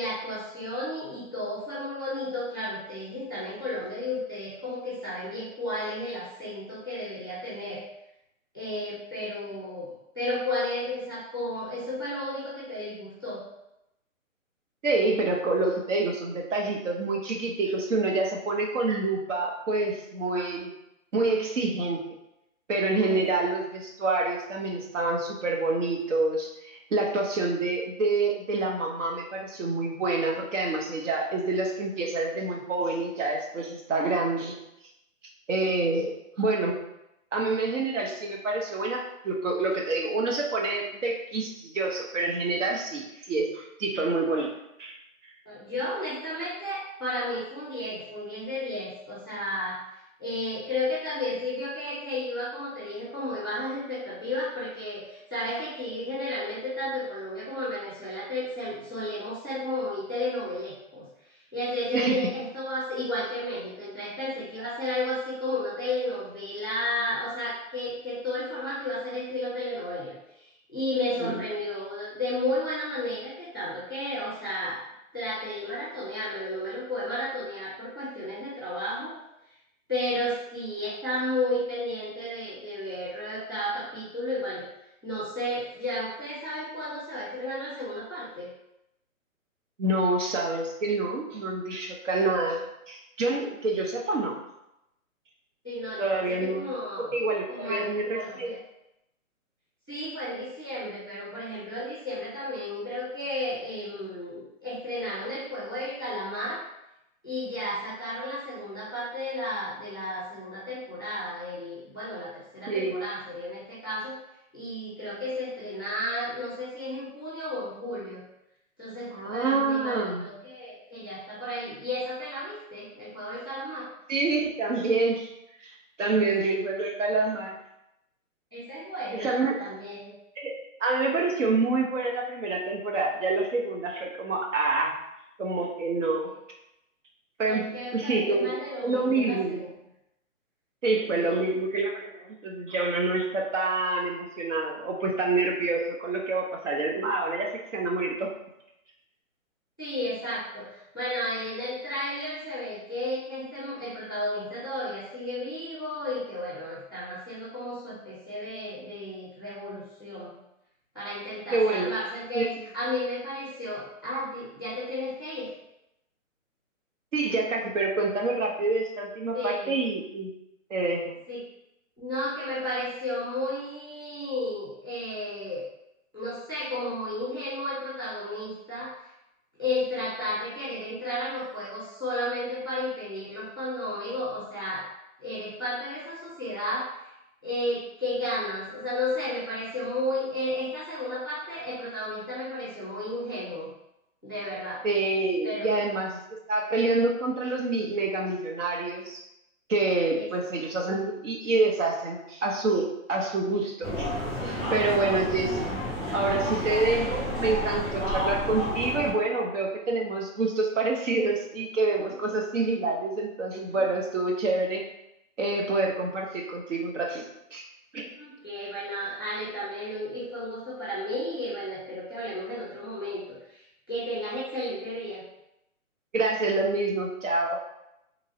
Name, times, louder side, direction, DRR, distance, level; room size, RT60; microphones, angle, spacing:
voice 1, 0.0-7.8 8.5-13.4 23.0-23.5 35.9-36.1 45.5-49.8 50.2-74.8 75.1-79.2 79.9-84.6 85.0-88.5 95.6-97.2 97.5-98.6 99.9-106.6 107.2-114.2 114.5-118.2 118.8-123.9 126.0-126.1 126.4-126.5 128.5-130.1 137.5-139.7 141.1-141.4 149.8-160.4 160.9-165.5 169.3-169.8 171.3-171.4 172.0-175.6 176.1-179.1 179.6-184.8 185.2-187.1 187.4-193.7 194.2-194.8 195.4-195.8 200.1-200.3 212.1-212.3 213.7-213.9 218.1-225.2, left 1 dB, 20° left, -8 dB, 0.4 m, -33 dB
voice 2, 14.8-20.7 21.1-22.0 22.7-34.6 35.5-36.1 36.4-36.7 37.3-44.5 44.8-45.0 61.9-62.3 71.2-71.3 89.8-94.4 96.0-96.7 97.1-98.5 112.7-113.0 119.1-120.3 124.1-125.3 125.6-125.7 126.0-127.5 129.1-129.5 130.4-130.5 130.8-135.0 135.4-136.3 137.4-138.6 138.8-139.6 140.8-148.3 161.5-161.9 162.3-162.7 167.1-170.3 170.7-171.1 194.8-199.2 199.7-204.1 204.5-205.7 206.1-214.8 215.4-217.7 217.9-218.1 226.1-227.6, right 3 dB, 60° right, 0 dB, 0.8 m, -27 dB
sound 1, 203.8-209.1, equal, 10° right, 1.0 m, -30 dB
3.0 x 2.7 x 2.5 m, 0.84 s
hypercardioid pair, 165°, 41 cm